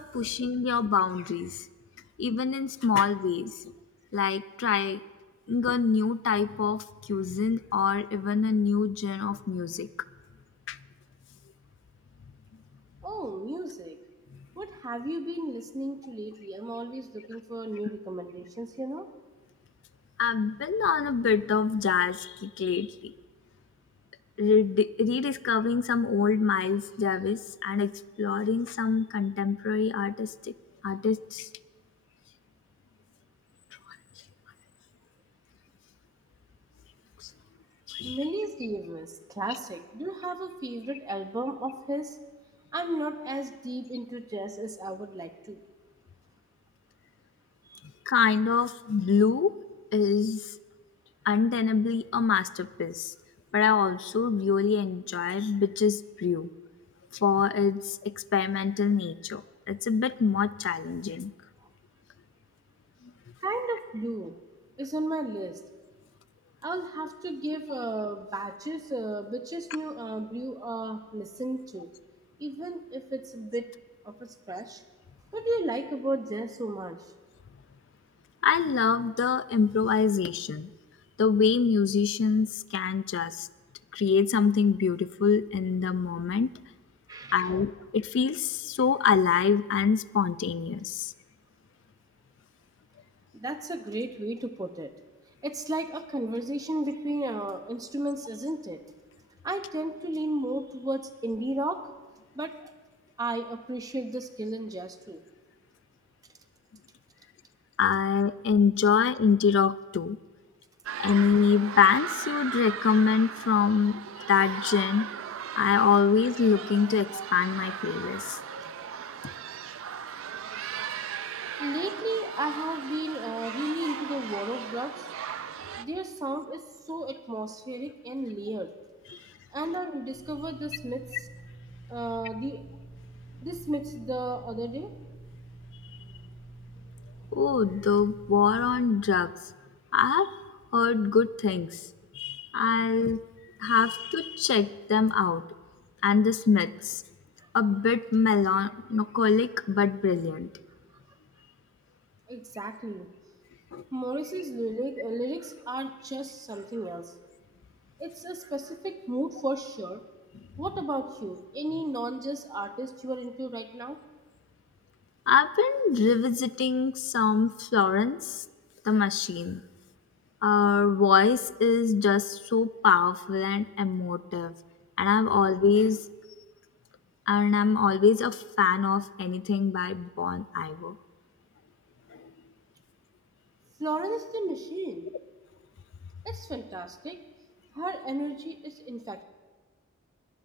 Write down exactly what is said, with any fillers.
pushing your boundaries, even in small ways, like trying a new type of cuisine or even a new genre of music. Oh, music. What have you been listening to lately? I'm always looking for new recommendations, you know? I've been on a bit of jazz kick lately, Redi- rediscovering some old Miles Davis and exploring some contemporary artistic artists. Miles Davis, classic. Do you have a favorite album of his? I'm not as deep into jazz as I would like to. Kind of Blue is undeniably a masterpiece, but I also really enjoy Bitches Brew for its experimental nature. It's a bit more challenging. Kind of Blue is on my list. I'll have to give uh, Batches, uh, Bitches New uh, Blue a listen to, even if it's a bit of a stretch. What do you like about jazz so much? I love the improvisation, the way musicians can just create something beautiful in the moment. I, it feels so alive and spontaneous. That's a great way to put it. It's like a conversation between uh, instruments, isn't it? I tend to lean more towards indie rock, but I appreciate the skill in jazz too. I enjoy indie rock too. Any bands you'd recommend from that gen? I always looking to expand my playlist. Lately, I have been uh, really into the War of Bloods. Their sound is so atmospheric and layered. And I discovered the Smiths, uh, the the Smiths the other day. Oh, the war on drugs. I have heard good things. I'll have to check them out. And the Smiths. A bit melancholic but brilliant. Exactly. Morris's lyric, uh, lyrics are just something else. It's a specific mood for sure. What about you? Any non-jazz artist you are into right now? I've been revisiting some Florence the Machine. Her voice is just so powerful and emotive, and I've always and I'm always a fan of anything by Bon Iver. Florence the Machine. It's fantastic. Her energy is infectious.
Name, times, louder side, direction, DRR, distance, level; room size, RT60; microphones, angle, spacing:
voice 1, 0.0-1.6 2.2-3.5 4.1-5.0 5.5-9.9 10.7-10.8 20.2-23.1 24.4-27.9 28.2-30.5 30.8-31.5 37.2-37.3 37.9-38.2 48.1-49.5 49.9-50.4 51.3-53.1 53.5-56.5 57.1-59.4 59.7-61.3 78.4-80.7 81.2-83.5 83.9-86.5 87.3-91.1 107.8-110.2 111.0-114.0 114.3-115.1 115.6-118.4 137.3-139.3 139.9-140.3 140.7-141.8 142.1-143.2 143.6-145.4 146.0-147.0 147.5-150.5 153.7-153.8 165.3-168.4 168.8-169.6 170.4-174.5 175.0-176.0 177.3-181.0 182.1-182.3, left 6 dB, 55° left, 17 dB, 0.4 m, -25 dB
voice 2, 13.0-14.0 14.6-19.1 38.0-42.2 42.7-45.6 47.7-47.8 63.4-64.4 64.8-65.6 66.6-71.9 72.4-73.7 74.0-74.8 75.3-77.1 87.1-87.5 93.3-94.9 95.4-98.8 99.4-101.8 102.3-102.7 103.2-105.2 121.6-125.1 125.8-128.7 129.1-129.2 129.5-131.1 131.9-132.6 133.4-134.9 147.4-147.5 152.3-153.1 153.9-157.2 158.0-160.0 160.6-164.0 183.8-185.1 186.2-187.2 187.7-189.2, right 1 dB, 15° right, 8 dB, 0.6 m, -34 dB
sound 1, 110.9-125.9, right 8 dB, 75° right, 0.4 m, -37 dB
sound 2, 130.1-138.7, right 2 dB, 30° left, 5.1 m, -47 dB
21.5 x 18.0 x 2.5 m, 1.3 s
head